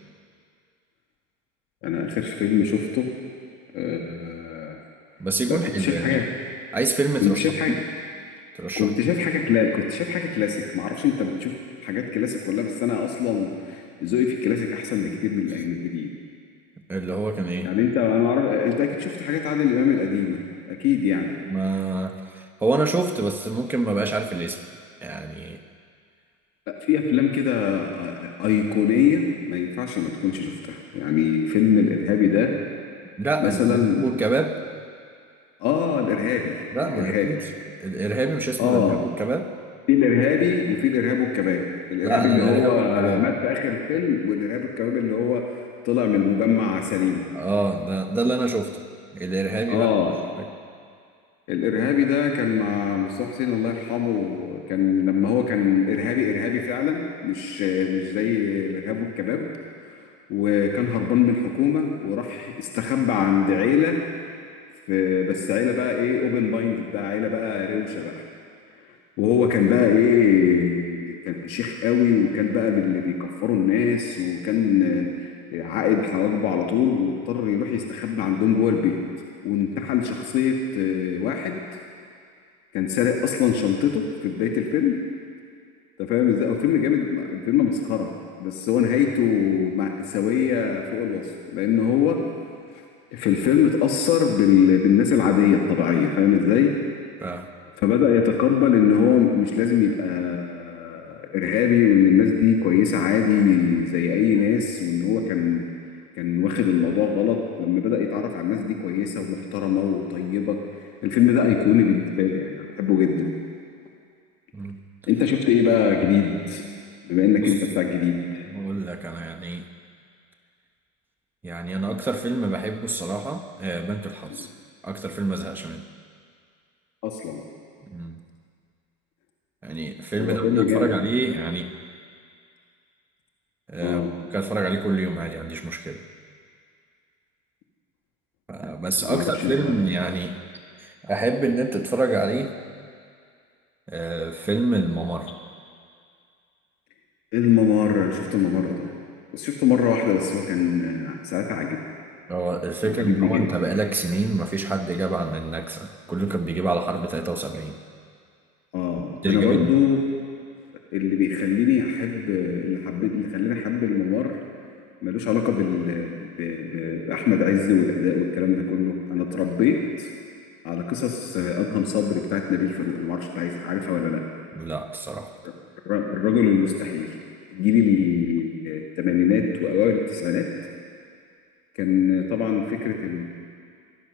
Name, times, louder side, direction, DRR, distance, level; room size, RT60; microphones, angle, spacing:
voice 1, 1.8-3.1 3.7-4.8 5.5-6.2 7.2-7.8 8.8-11.5 11.8-16.1 17.6-20.4 20.7-21.4 26.7-32.6 33.4-34.1 35.6-36.6 36.8-37.4 38.6-39.0 39.9-41.6 41.9-45.4 45.8-47.2 49.7-50.1 51.5-59.5 59.8-59.9 60.3-64.0 64.9-68.1 69.2-79.0 79.4-81.6 82.7-85.0 86.0-88.1 88.4-92.2 93.1-96.7 97.8-105.6 106.1-110.6 111.0-113.3 115.1-116.6 117.0-118.5 124.4-124.5 127.0-127.4 130.2-131.1 133.8-134.1 139.0-139.8 147.3-148.9 149.3-151.8 152.8-153.5 158.7-160.0 160.9-164.3 165.0-170.1 170.6-174.2 175.4-175.5 175.9-177.1 177.5-180.5 181.8-183.2, left 8 dB, 50° left, 2 dB, 1.8 m, -22 dB
voice 2, 5.2-6.3 6.7-7.8 8.5-8.9 16.9-17.7 21.4-24.6 25.0-25.6 33.2-34.6 36.7-37.5 37.8-39.5 42.0-43.2 47.3-48.8 49.1-49.9 50.4-50.5 97.2-97.5 114.5-114.8 117.4-117.5 118.5-119.7 121.4-124.5 124.8-125.8 127.8-128.2 129.6-131.8 133.7-134.0 134.3-136.0 138.5-140.4 140.8-142.5 143.9-145.3 152.3-157.8 159.2-159.8 174.5-175.3, right 2 dB, 10° right, 6 dB, 1.1 m, -26 dB
23.5 x 16.5 x 6.8 m, 2.2 s
cardioid pair, 165°, 20 cm